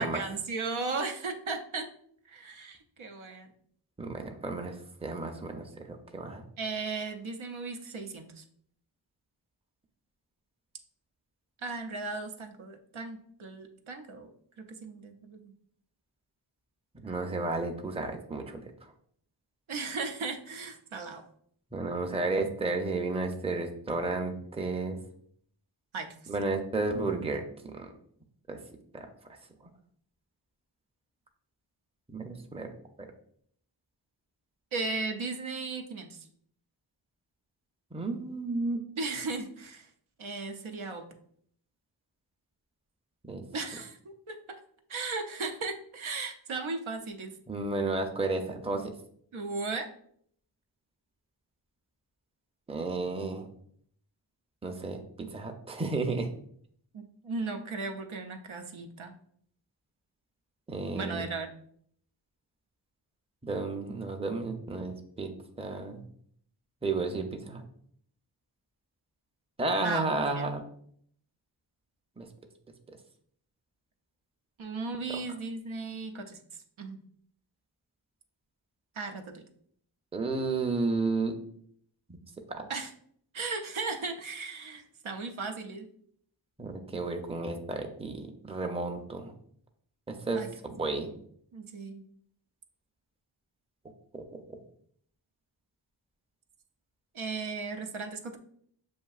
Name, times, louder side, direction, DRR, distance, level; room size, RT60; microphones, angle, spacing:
voice 1, 0.0-1.9 2.3-3.5 6.6-8.4 11.6-14.3 14.6-15.5 17.0-17.1 19.7-21.2 25.9-26.1 34.7-36.2 39.0-39.9 40.2-41.0 43.5-44.0 44.3-44.6 44.9-47.3 49.3-49.9 56.9-59.1 60.9-61.5 69.8-70.1 70.4-70.5 74.6-76.4 76.8-77.0 79.0-79.4 82.7-82.9 83.3-85.9 90.3-90.5 91.5-92.0 97.1-98.4, right 4 dB, 80° right, 5 dB, 0.7 m, -36 dB
voice 2, 4.0-4.7 5.0-6.4 17.0-18.6 21.7-25.0 26.3-27.4 27.8-27.9 28.5-28.6 28.9-29.1 32.1-32.7 37.9-38.8 43.2-43.4 47.5-48.9 52.7-53.5 54.6-56.3 60.7-61.2 63.4-65.3 65.6-66.0 66.8-67.6 69.6-70.6 72.2-72.3 80.1-81.3 82.5-82.6 86.6-89.3 90.1-91.1 94.1-94.4, right 3 dB, 15° right, 5 dB, 0.5 m, -32 dB
7.1 x 2.6 x 2.4 m, 0.64 s
wide cardioid pair, 55°, 47 cm